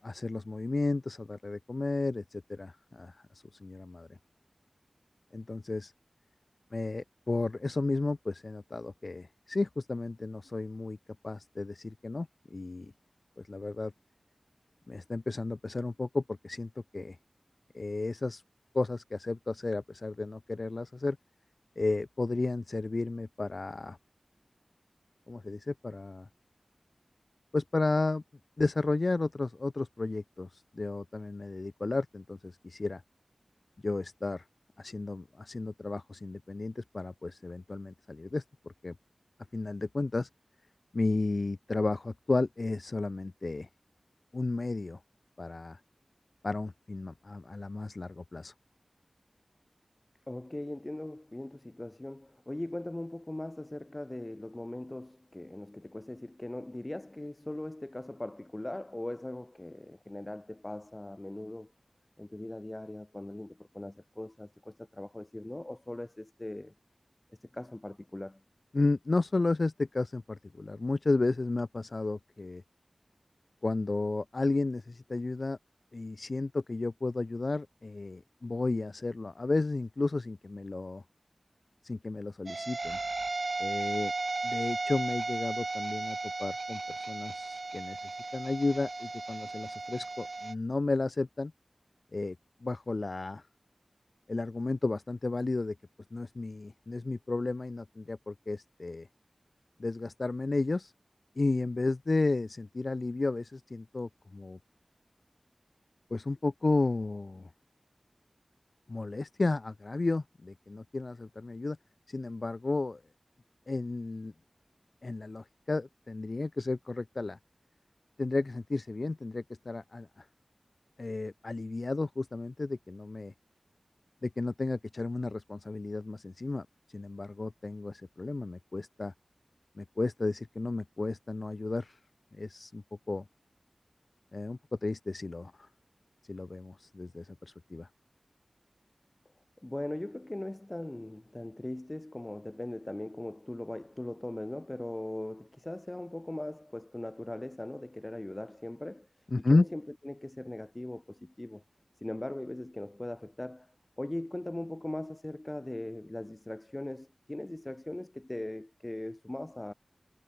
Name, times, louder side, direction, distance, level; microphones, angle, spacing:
voice 1, 0.0-4.1 5.3-5.9 6.7-11.0 11.2-12.9 13.4-13.9 14.9-17.2 17.7-18.4 18.7-21.2 21.8-24.0 25.3-26.3 27.5-28.2 28.6-33.0 33.8-34.4 34.8-38.4 38.8-38.9 39.5-40.3 40.9-43.7 44.3-45.0 45.4-45.8 46.4-48.5 68.7-72.6 73.6-75.6 75.9-81.0 81.8-83.0 83.6-84.1 84.4-91.5 92.1-92.4 92.6-93.4 94.3-95.7 96.1-99.1 99.8-100.9 101.4-104.6 106.1-107.5 108.9-111.8 112.1-113.0 113.7-114.3 115.0-117.4 118.2-120.2 121.0-123.3 124.2-129.1 129.8-132.0 132.4-133.2 134.3-135.5 136.3-137.9 149.3-149.6, left 3 dB, 65° left, 1.1 m, -33 dB
voice 2, 50.3-61.7 62.2-66.7 67.4-68.4 139.6-149.1 149.4-151.6 152.0-153.7 154.0-159.7, left 1 dB, 30° left, 0.8 m, -40 dB
sound 1, 82.5-90.5, right 3 dB, 65° right, 1.8 m, -35 dB
cardioid pair, 40°, 0 cm